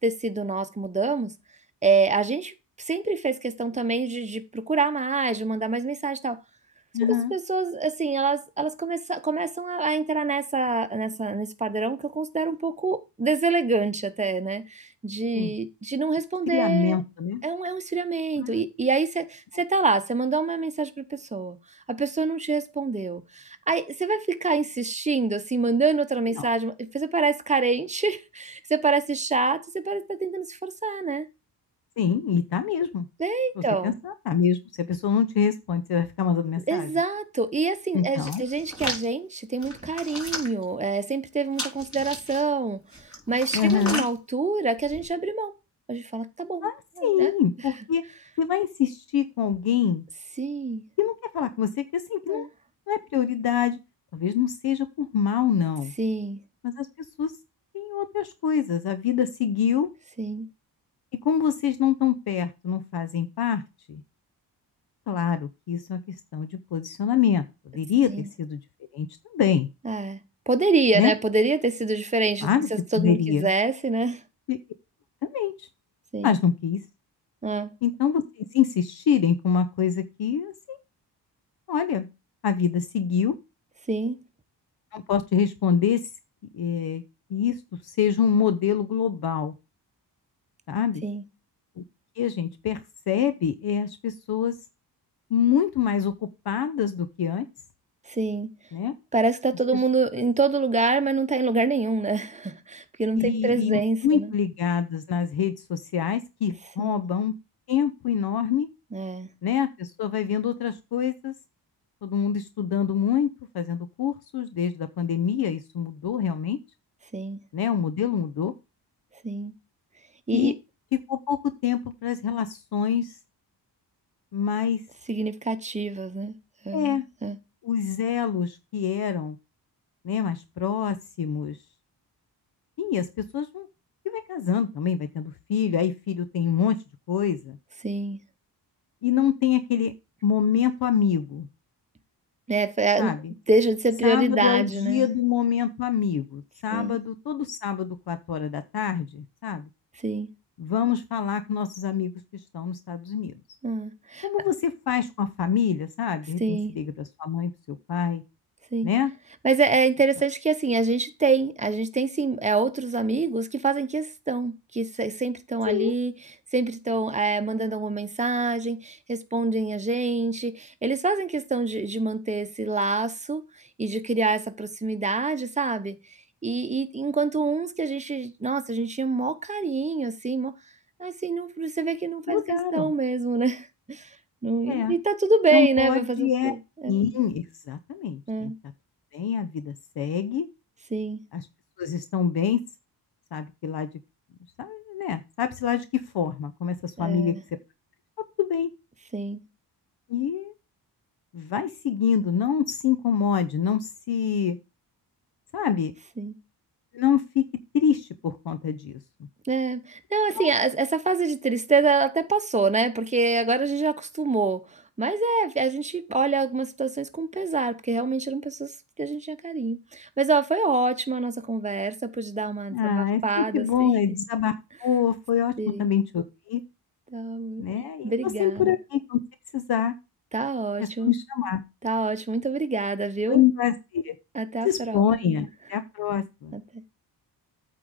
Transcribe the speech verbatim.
ter sido nós que mudamos, eh, a gente sempre fez questão também de de procurar mais, de mandar mais mensagem e tal. Só que as Aham. pessoas, assim, elas elas começa começam a a entrar nessa nessa nesse padrão que eu considero um pouco deselegante até, né, Sim. de de não responder. Esfriamento, né. É um é um esfriamento. E e aí você você tá lá, você mandou uma mensagem pra pessoa, a pessoa não te respondeu. Aí você vai ficar insistindo, assim, mandando outra Não. mensagem, você parece carente, você parece chato, você parece que tá tentando se forçar, né. Sim, e tá mesmo. É, Se você então. pensar, tá mesmo. Se a pessoa não te responde, você vai ficar mandando mensagem? Exato. E assim, é ge é Então gente que a gente tem muito carinho, eh, sempre teve muita consideração, mas chega numa Aham. altura que a gente abre mão. A gente fala: "Tá bom", Ah, né. sim, porque você vai insistir com alguém Sim. que não quer falar com você, que assim, que não É. não é prioridade. Talvez não seja por mal não, Sim. mas as pessoas têm outras coisas, a vida seguiu Sim. e como vocês não estão perto, não fazem parte, claro que isso é uma questão de posicionamento, poderia ter Sim. sido diferente também, É. Poderia, né, né. poderia ter sido diferente Claro que se todo mundo poderia. quisesse, né. E exatamente, Sim. mas não quis. É. Então vocês insistirem com uma coisa que, assim, olha, a vida seguiu Sim. não posso te responder se eh, que isso seja um modelo global, sabe. Sim. O que a gente percebe é as pessoas muito mais ocupadas do que antes, Sim. né, Parece que tá as todo pesso mundo em todo lugar, mas não tá em lugar nenhum, né. Porque não tem E e presença, né. muito ligadas nas redes sociais que Sim. roubam tempo enorme, É. né, a pessoa vai vendo outras coisas, todo mundo estudando muito, fazendo cursos, desde a pandemia isso mudou realmente, Sim. né, o modelo mudou. Sim. E E ficou pouco tempo para as relações mais Significativas, né. É, É, é. os elos que eram, né, mais próximos. Sim, as pessoas vão e vai casando também, vai tendo filho, aí filho tem um monte de coisa. Sim. E não tem aquele momento amigo. É, fe Sabe, deixa de ser sábado é o prioridade, dia né. do momento amigo, Sim. sábado todo sábado quatro horas da tarde, sabe, Sim. vamos falar com nossos amigos que estão nos Estados Unidos. Hã. Como você faz com a família, sabe, de repente você Sim. liga pra sua mãe, para o seu pai, Sim. né. Mas é é interessante que, assim, a gente tem a gente tem sim, eh, outros amigos que fazem questão, que se sempre estão Sim. ali, sempre estão, eh, mandando alguma mensagem, respondem a gente, eles fazem questão de de manter esse laço e de criar essa proximidade, sabe. E e enquanto uns que a gente nossa, a gente tinha o maior carinho, assim, maior assim, não você vê que não faz questão Mudaram. mesmo, né. Não É, e tá tudo não bem, né, vai fazer o pode é quê? É. sim, exatamente, tem que É. estar tudo bem, a vida segue, Sim. as pessoas estão bem, s sabe que lá de sabe, né, sabe-se lá de que forma, como essa sua amiga que É. você tá tudo bem. Sim. E vai seguindo, não se incomode, não se sabe, Sim. não fique triste por conta disso. É. Não, assim, Então essa essa fase de tristeza ela até passou, né, porque agora a gente já acostumou, mas é, a gente olha algumas situações com pesar, porque realmente eram pessoas que a gente tinha carinho. Mas ó, foi ótima a nossa conversa, pude dar uma Ah, é sempre desabafada, bom, eh, assim. desabafou, foi ótimo Sim. também te ouvir, Tá bom. né, e tô sempre por Obrigada. aqui, quando você precisar, Tá é só me ótimo. chamar. Tá ótimo, muito obrigada, Foi viu. um prazer. Até a próxima. Disponha, até a próxima. Até.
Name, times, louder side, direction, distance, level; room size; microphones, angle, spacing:
voice 1, 0.0-1.3 1.8-6.4 7.0-17.0 17.4-21.6 21.9-31.3 33.2-34.0 36.7-42.8 43.3-45.5 45.9-46.7 47.0-47.3 50.4-50.8 52.3-52.5 56.0-56.4 60.2-60.5 68.1-68.3 69.8-70.2 70.5-74.2 76.1-76.4 77.4-77.7 83.9-84.2 91.0-91.2 98.1-98.5 99.1-104.3 106.8-107.0 108.9-109.3 117.1-117.4 119.2-119.5 120.3-120.5 125.1-126.3 126.6-127.4 137.8-138.2 142.5-143.1 143.5-145.1 146.7-147.0 150.0-150.3 153.6-154.3 156.4-156.8 158.7-158.9 159.4-166.1 166.5-173.4 173.8-176.0 176.4-180.5 181.0-184.1 184.4-187.0 188.3-188.5 190.9-191.2 197.0-197.4 199.1-199.4 206.2-206.3 209.4-218.7 219.0-224.0 225.6-225.9 227.1-227.6 228.0-228.7 230.3-231.1 231.8-233.4 234.3-235.5 236.5-236.8, right 3 dB, 15° right, 0.9 m, -26 dB
voice 2, 6.9-7.3 15.3-15.5 16.5-17.4 18.4-18.6 26.4-26.5 32.0-33.1 33.6-36.9 37.9-38.4 43.5-44.1 46.6-46.7 47.0-48.0 48.4-50.0 51.0-52.5 52.9-53.8 54.1-55.9 56.6-56.9 57.2-57.3 57.7-59.9 61.2-63.6 63.9-64.0 65.1-66.0 66.3-68.6 68.9-69.7 70.9-71.1 72.4-72.7 73.0-73.5 74.5-74.6 75.2-75.5 76.2-76.8 77.8-78.2 78.5-80.8 81.7-82.1 82.4-83.4 84.9-86.0 86.5-87.0 87.3-87.6 87.8-89.5 90.7-91.0 91.8-91.9 92.2-92.8 93.1-94.5 95.3-96.1 96.5-97.5 98.7-98.9 103.2-107.3 107.7-108.7 109.4-111.3 112.0-113.3 113.5-116.6 117.5-118.5 120.3-120.5 120.9-123.2 124.3-124.8 126.7-127.0 127.6-129.4 130.0-131.6 132.8-133.7 134.0-136.8 137.1-137.6 139.0-139.9 140.2-141.5 143.0-143.3 144.0-149.7 150.6-152.1 152.5-153.3 154.2-158.2 158.8-159.1 165.7-165.9 182.3-182.9 184.7-184.9 185.5-186.5 186.9-188.5 189.1-190.5 191.3-191.5 191.8-192.6 193.3-193.9 194.6-197.4 198.4-198.7 200.1-200.5 201.3-204.6 205.5-205.9 206.9-207.4 207.7-209.0 210.4-210.5 222.7-224.5 224.8-226.6 227.6-229.2 229.5-229.9 230.8-231.6 233.3-234.2 234.6-236.5, left 8 dB, 65° left, 0.8 m, -25 dB
Hands, 38.2-39.0 39.6-40.6 41.5-42.4 42.9-44.1 44.8-45.1, left 1 dB, 10° left, 4.6 m, -34 dB
8.6 x 3.8 x 6.3 m
wide cardioid pair, 125°, 41 cm